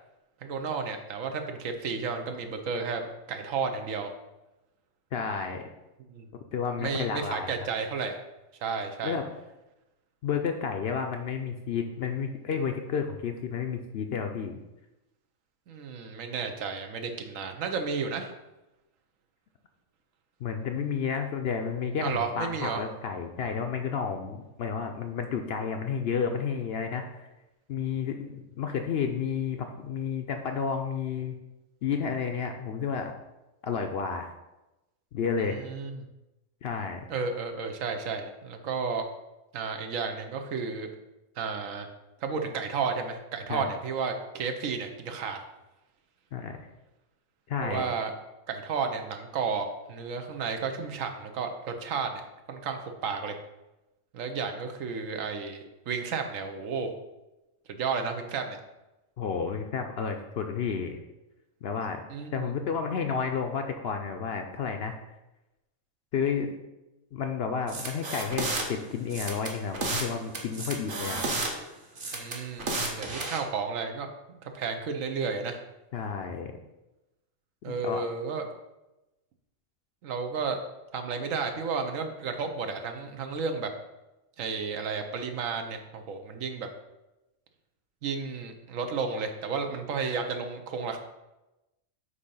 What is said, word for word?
แมคโดนัลด์เนี่ยแต่ว่าถ้าเป็น เค เอฟ ซี ใช่ไหมมันก็มีเบอร์เกอร์แค่ไก่ทอดอย่างเดียวใช่อืมคือว่ามันไม่ไม่ค่อยหลาไม่ขายแก่กหลายใจเท่าไหร่ใช่ใช่แล้วแบบเบอร์เกอร์ไก่ใช่ว่ามันไม่มีชีสมันไม่มีเอ้ยเบอร์เกอร์ของ เค เอฟ ซี มันไม่มีชีสใช่หรอพี่อืมไม่แน่ใจไม่ได้กินนานน่าจะมีอยู่นะเหมือนจะไม่มีนะส่วนใหญ่มันมีแค่ขนมปัอ้าวเหรอไม่งผัมีเหรอกแล้วไก่ใช่แล้วมันไม่ก็หนอมหมายว่ามันมันจุใจอะมันให้เยอะมันให้อะไรนะมีมะเขือเทศมีผักมีแตงกวาดองมีชีสอะไรเนี้ยผมคิดว่าอร่อยกว่าเยอะอืเลยมใช่เออเออเออใช่ใช่แล้วก็อ่าอีกอย่างหนึ่งก็คืออ่าถ้าพูดถึงไก่ทอดใช่ไหมไก่ทอดเนี่ยพี่ใช่ว่า เค เอฟ ซี เนี่ยกินขาดใช่ใช่เพราะว่าไก่ทอดเนี่ยหนังกรอบเนื้อข้างในก็ชุ่มฉ่ำแล้วก็รสชาติเนี่ยค่อนข้างถูกปากเลยแล้วอกอย่างก็คือไอ้วิงแซบเนี่ยโอ้โหสุดยอดเลยนะวิงแซบเนี่ยโหแซ่บอร่อยสุดพี่แบบว่าอืแต่ผมรู้สึกมว่ามันให้น้อยลงเพราะแต่ก่อนแบบว่าเท่าไหร่นะ ซื้อมันแบบว่ามันให้ไก่แค่เจ็ดกินเองอะร้อยเองอะผมคิดว่ามันกินไม่ค่อยอิ่มเลยอะอืมเดี๋ยวนี้ข้าวของอะไรก็ก็แพงขึ้นเรื่อยๆนะใช่เออแต่ว่าก็เราก็ทำอะไรไม่ได้พี่ว่ามันก็กระทบหมดอะทั้งทั้งเรื่องแบบไอ้อะไรอะปริมาณเนี่ยโอ้โหมันยิ่งแบบยิ่งลดลงเลยแต่ว่ามันพยายามจะลงคงรา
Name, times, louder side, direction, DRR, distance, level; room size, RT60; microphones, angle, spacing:
voice 1, 0.4-4.1 6.1-6.3 6.8-8.2 8.6-9.2 15.7-18.3 22.0-22.8 35.4-36.1 37.1-39.0 39.5-40.9 41.4-41.9 42.2-45.4 47.6-48.1 48.5-53.4 54.1-56.9 57.7-58.6 62.1-62.5 72.1-75.6 77.6-78.5 80.0-80.6 80.9-83.7 84.4-86.7 88.0-91.0, right 5 dB, 75° right, 6 dB, 1.1 m, -32 dB
voice 2, 5.1-5.6 6.5-7.6 9.0-9.2 10.2-14.6 20.4-27.0 27.7-31.3 31.8-33.1 33.6-34.3 35.1-35.6 36.6-37.1 43.5-43.7 46.3-46.7 47.5-47.9 59.2-61.0 61.6-62.0 62.3-65.0 66.1-66.5 67.1-71.2 75.9-76.5 77.7-78.0, left 6 dB, 65° left, 5 dB, 0.6 m, -31 dB
sound 1, 67.7-68.6 69.1-70.1 70.3-71.5 72.0-73.4, right 2 dB, 45° right, 1.1 m, -32 dB
8.2 x 2.8 x 5.4 m, 0.99 s
omnidirectional pair, 1.4 m